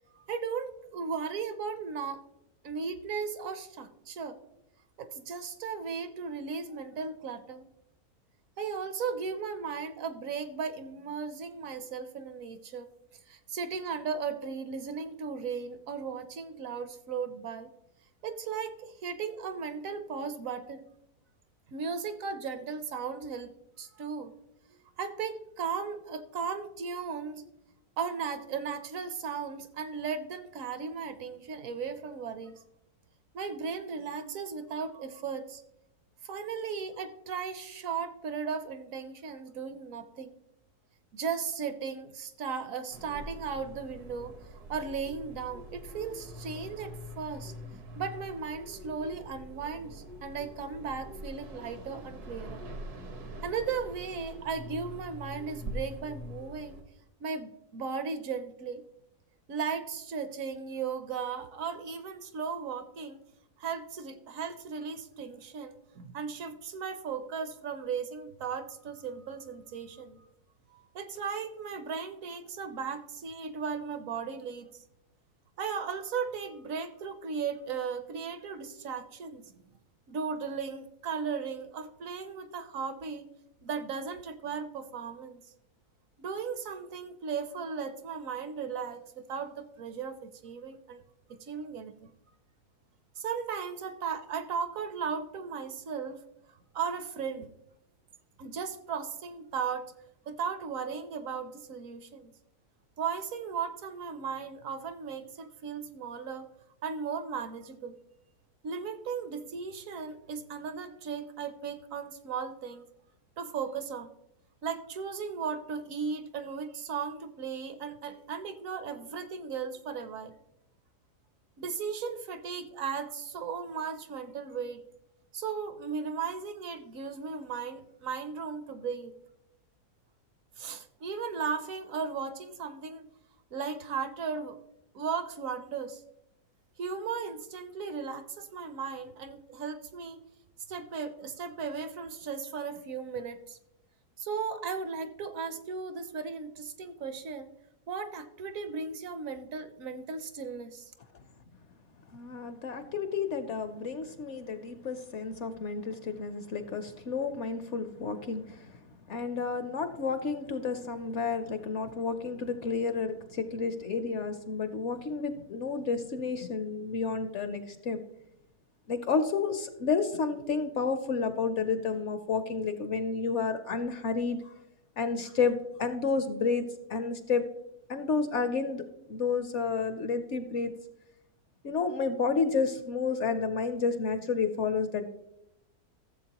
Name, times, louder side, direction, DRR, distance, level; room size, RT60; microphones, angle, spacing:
voice 1, 0.1-2.2 2.6-4.4 5.0-7.7 8.6-12.9 13.3-17.7 18.2-20.9 21.7-24.3 25.0-27.5 28.0-32.5 33.3-35.6 36.2-40.3 41.1-47.5 47.9-52.6 53.4-56.8 57.2-58.8 59.5-63.2 63.6-70.3 70.7-74.8 75.6-79.5 80.1-83.3 83.6-85.4 86.2-91.0 91.3-92.1 93.2-96.2 96.7-97.5 98.4-99.9 100.3-102.3 103.0-106.5 106.8-107.9 108.6-112.8 113.4-114.1 114.6-120.3 121.6-124.8 125.3-129.1 130.6-133.1 133.5-134.6 134.9-136.0 136.8-140.2 140.7-143.6 144.2-147.5 147.9-150.9, right 6 dB, 65° right, 10 dB, 1.0 m, -36 dB
sound 1, 42.9-56.8, equal, 80° right, 1.7 m, -44 dB
voice 2, 152.1-158.8 159.1-168.0 168.9-174.5 175.0-177.5 177.9-178.8 179.1-180.7 181.6-185.1, left 5 dB, 60° left, 9 dB, 0.8 m, -31 dB
14.5 x 7.3 x 2.9 m, 0.84 s
omnidirectional pair, 1.6 m